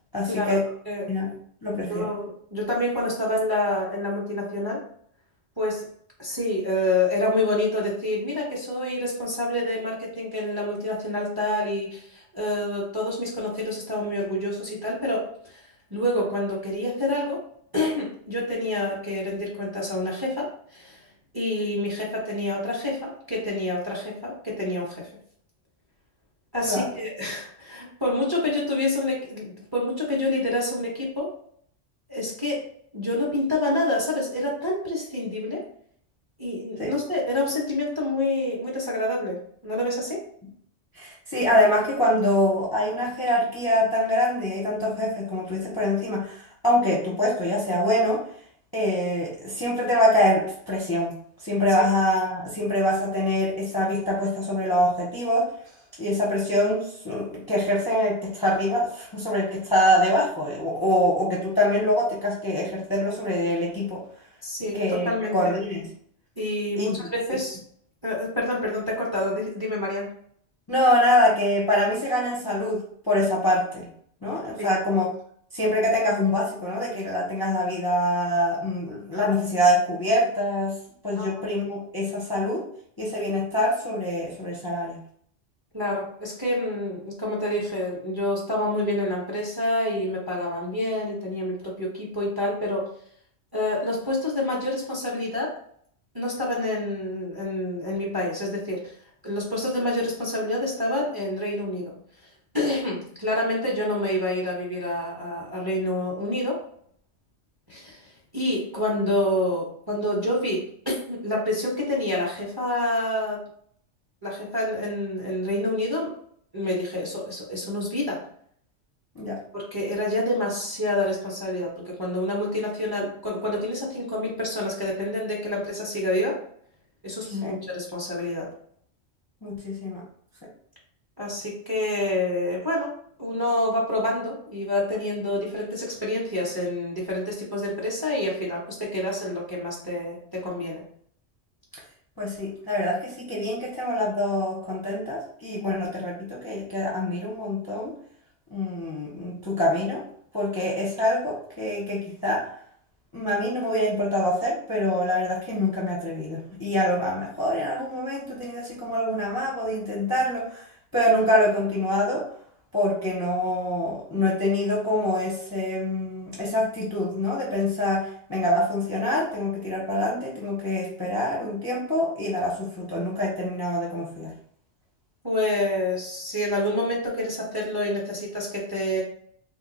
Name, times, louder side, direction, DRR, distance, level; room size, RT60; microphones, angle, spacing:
voice 1, 0.1-0.7 1.1-1.4 1.6-2.1 26.7-26.9 36.8-36.9 40.9-48.2 48.7-51.1 51.4-55.5 56.0-64.0 64.7-65.9 66.8-67.0 67.3-67.4 70.7-73.9 74.2-75.1 75.5-82.6 83.0-85.0 119.2-119.4 127.2-127.5 129.4-130.0 142.2-148.0 148.5-150.0 150.3-152.5 153.1-160.6 160.9-162.3 162.7-174.3, left 1 dB, 25° left, -4 dB, 0.5 m, -25 dB
voice 2, 1.7-4.8 5.6-5.9 6.2-15.6 15.9-17.4 17.7-21.0 21.3-25.1 26.5-31.3 32.1-32.7 32.9-35.6 36.4-40.2 64.4-65.5 66.4-67.6 68.0-70.1 74.6-74.7 81.2-81.4 85.7-92.9 93.5-95.6 96.1-99.0 99.2-101.9 102.5-106.6 107.7-113.4 114.2-116.1 116.5-118.2 119.5-126.4 127.0-128.5 131.2-132.9 133.2-140.8 175.2-179.0, left 1 dB, 25° right, -3 dB, 0.6 m, -27 dB
2.7 x 2.2 x 3.9 m, 0.62 s
omnidirectional pair, 1.2 m